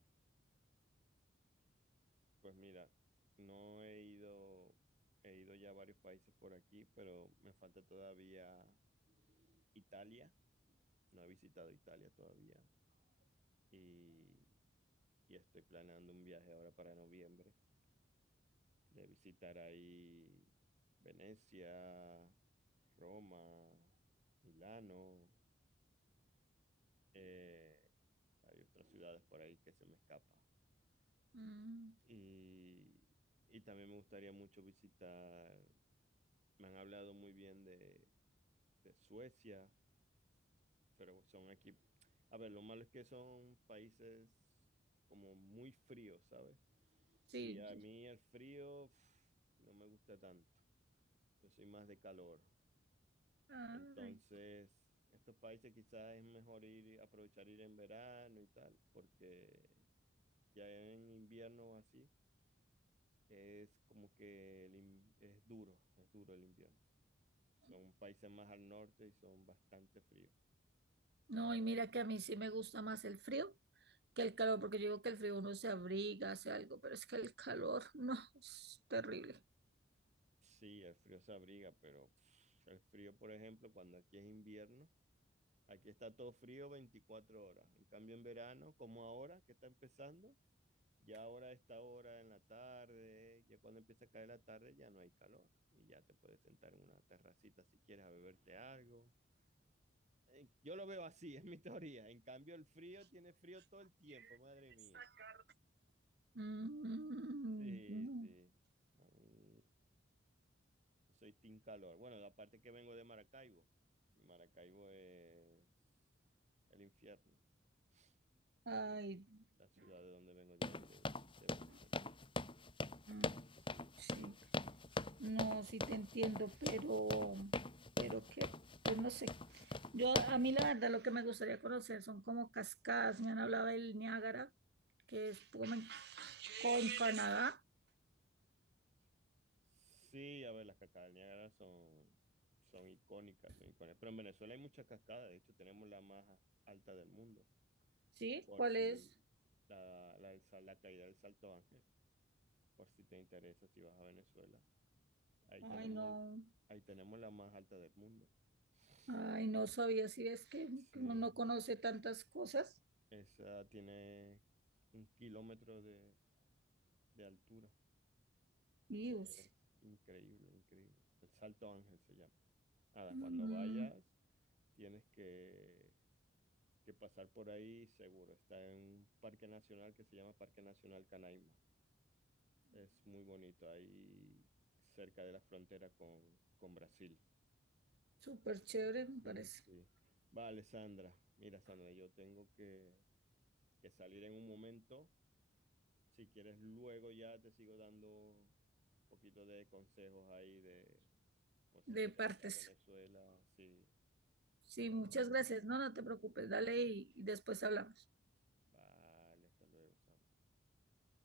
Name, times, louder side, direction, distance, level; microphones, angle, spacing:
voice 1, 2.4-2.9 3.4-4.8 5.2-8.8 9.1-10.3 10.7-10.8 11.1-12.7 13.7-14.6 15.3-17.5 18.9-20.5 21.0-22.4 23.0-23.9 24.4-25.3 27.1-27.9 28.4-30.4 32.0-33.1 33.5-35.8 36.6-38.1 38.8-39.7 41.0-44.3 45.1-46.6 46.9-49.3 49.6-50.5 51.4-52.5 53.7-54.7 55.1-59.9 60.5-62.1 63.3-66.8 67.7-70.3 80.4-84.9 85.7-90.4 91.0-99.1 100.3-105.1 107.6-108.5 108.9-109.7 111.1-113.7 114.1-115.7 116.7-117.4 117.9-118.1 118.8-119.0 119.6-121.9 123.6-123.9 139.8-142.2 142.6-146.4 146.7-147.5 148.5-149.1 149.7-151.8 152.8-154.6 155.4-156.2 156.7-158.3 158.7-159.2 160.8-161.3 163.1-164.4 164.9-166.2 167.1-167.7 169.1-169.5 169.8-171.0 171.2-172.3 172.9-174.0 174.8-175.9 176.9-181.6 182.7-184.5 184.8-187.2 189.2-189.9 190.3-193.0 193.8-195.1 196.1-198.5 199.1-201.1 201.7-203.9 208.7-210.2, right 1 dB, 35° right, 6.1 m, -57 dB
voice 2, 31.3-31.9 47.3-47.6 53.5-54.1 71.3-73.5 74.2-79.4 104.9-105.4 106.3-108.3 118.7-119.4 119.8-119.9 123.1-123.4 124.0-124.4 125.2-127.6 128.0-128.5 128.8-134.5 135.1-137.6 148.2-149.0 155.6-156.4 159.1-162.7 168.9-169.3 173.1-173.9 188.2-189.6 201.9-202.7 204.7-207.9, right 3 dB, 55° right, 1.2 m, -41 dB
sound 1, 120.6-130.7, left 2 dB, 25° left, 3.7 m, -43 dB
head